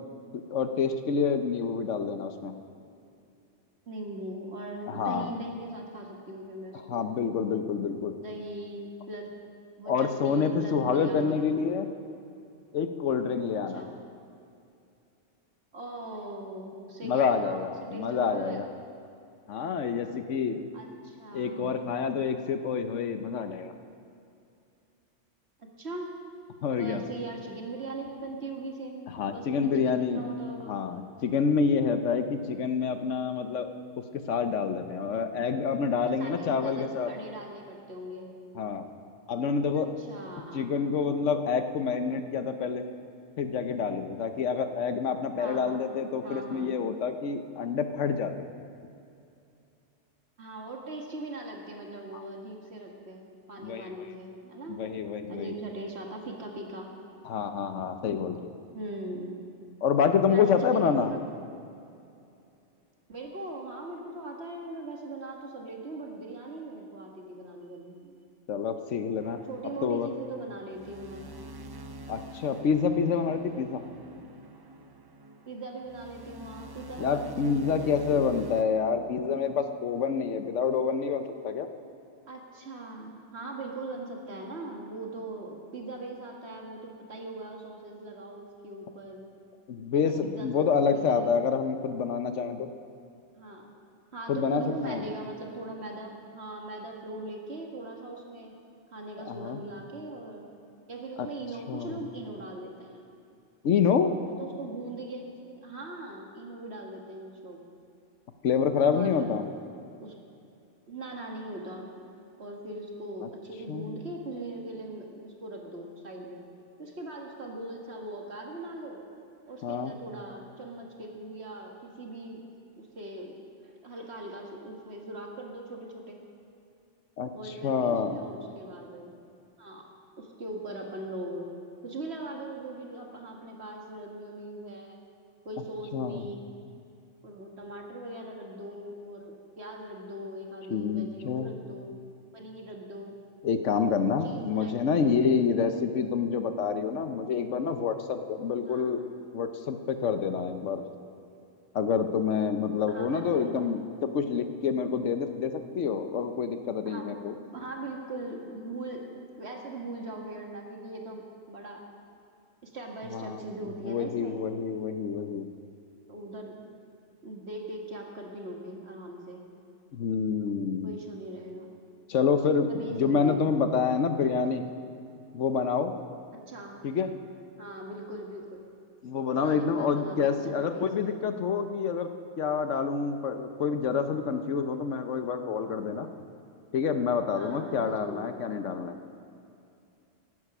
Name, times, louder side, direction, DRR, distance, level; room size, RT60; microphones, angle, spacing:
voice 1, 0.5-2.6 4.9-5.3 6.9-8.2 9.9-11.9 12.7-13.9 17.0-18.7 19.5-20.7 21.3-23.7 26.6-27.0 29.1-30.2 30.7-33.7 34.0-37.1 38.5-38.9 39.3-39.9 40.5-42.9 43.4-48.3 52.1-52.2 53.6-53.9 54.7-55.6 57.2-58.5 59.8-61.1 68.5-69.4 69.8-70.1 72.1-73.8 77.0-81.7 89.7-92.7 94.3-95.1 99.2-99.6 101.2-101.3 101.7-101.9 103.6-104.1 108.4-109.4 113.7-114.0 119.6-119.9 127.2-128.2 135.9-136.3 140.7-141.5 143.4-149.1 149.3-150.8 151.7-157.4 163.1-163.4 163.8-165.5 169.9-170.9 172.1-174.6 175.3-176.0 176.8-177.1 179.0-182.1 182.4-186.1 186.7-189.0, left 6 dB, 85° left, 8 dB, 1.2 m, -28 dB
voice 2, 3.9-7.0 8.2-9.3 9.8-11.6 13.5-13.9 15.7-18.6 20.7-21.9 25.6-26.1 26.8-30.7 36.0-38.3 39.7-40.8 45.3-45.8 46.2-46.8 50.4-54.8 55.3-56.9 58.7-59.7 60.3-60.5 60.7-61.2 63.1-68.2 69.5-71.3 75.5-78.5 82.3-89.3 89.9-91.4 93.4-93.7 94.1-98.5 98.9-100.5 100.9-103.0 104.4-107.6 108.8-109.5 110.0-110.1 110.9-111.9 112.4-116.4 116.8-119.0 119.5-122.4 122.8-123.5 123.8-126.2 127.3-129.2 129.6-129.9 130.2-131.5 131.8-135.1 135.5-136.4 137.2-141.9 142.3-143.2 144.2-145.3 148.6-148.9 152.9-153.8 156.9-157.1 157.5-161.8 162.6-164.4 166.1-166.7 167.2-169.4 170.8-171.7 172.7-173.4 174.0-174.1 174.4-174.5 176.5-176.8 177.6-178.6 179.3-181.2 187.4-188.3, right 2 dB, 60° right, 0 dB, 2.0 m, -40 dB
sound 1, 69.2-78.6, right 1 dB, 35° right, 0.4 m, -46 dB
14.5 x 11.0 x 6.0 m, 2.6 s
omnidirectional pair, 1.2 m